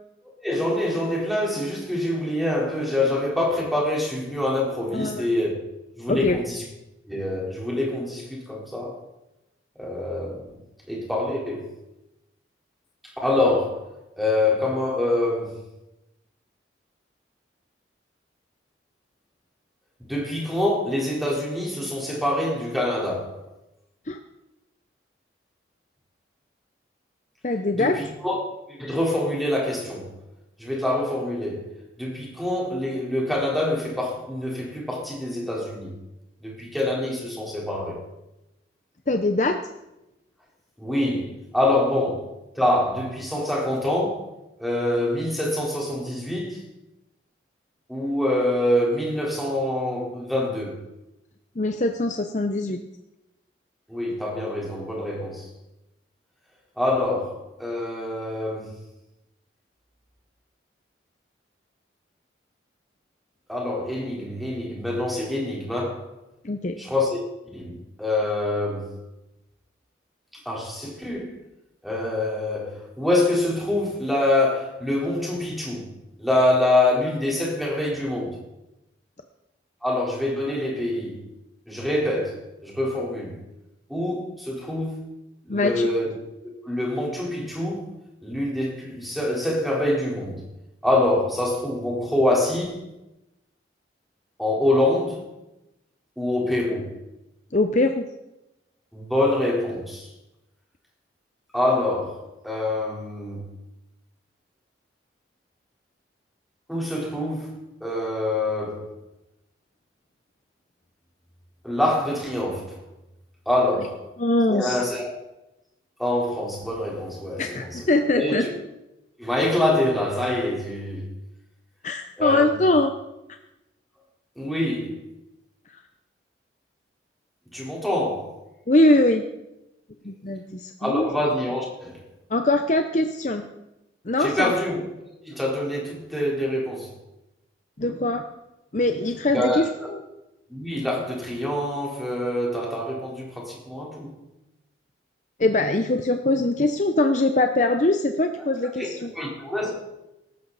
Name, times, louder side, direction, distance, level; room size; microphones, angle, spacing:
voice 1, 0.4-5.5 6.0-6.6 7.1-9.0 9.8-10.6 10.9-11.7 13.2-13.9 14.2-15.6 20.1-23.3 27.7-28.4 28.7-30.1 30.6-31.7 32.0-36.0 36.4-38.0 40.8-44.3 44.6-46.7 47.9-50.8 53.9-55.5 56.8-58.7 63.5-66.1 66.8-67.2 67.5-68.9 70.3-71.4 71.8-75.9 76.2-78.4 79.8-81.2 81.7-83.4 83.9-85.0 85.5-86.1 86.6-87.9 88.2-90.4 90.8-92.8 94.4-95.3 96.2-96.9 98.9-100.1 101.5-103.5 106.7-107.5 107.8-108.8 111.6-112.8 113.5-114.1 114.5-115.1 116.0-117.9 118.1-118.5 119.2-121.0 122.2-122.7 124.4-125.0 127.5-128.4 130.8-132.0 134.2-134.9 135.2-136.9 139.3-139.6 140.5-144.2 148.8-148.9 149.2-149.7, left 1 dB, ahead, 4.0 m, -25 dB
voice 2, 4.9-5.3 6.1-6.4 24.1-24.2 27.4-28.0 39.1-39.6 51.6-52.8 66.4-66.8 85.5-85.8 97.5-98.1 114.2-114.8 117.4-118.4 121.8-122.9 125.7-125.8 128.7-129.2 130.0-131.1 132.3-133.4 134.1-134.5 137.8-138.2 138.7-139.6 139.9-140.0 145.4-149.1, left 2 dB, 40° left, 0.7 m, -22 dB
18.0 x 14.0 x 4.1 m
head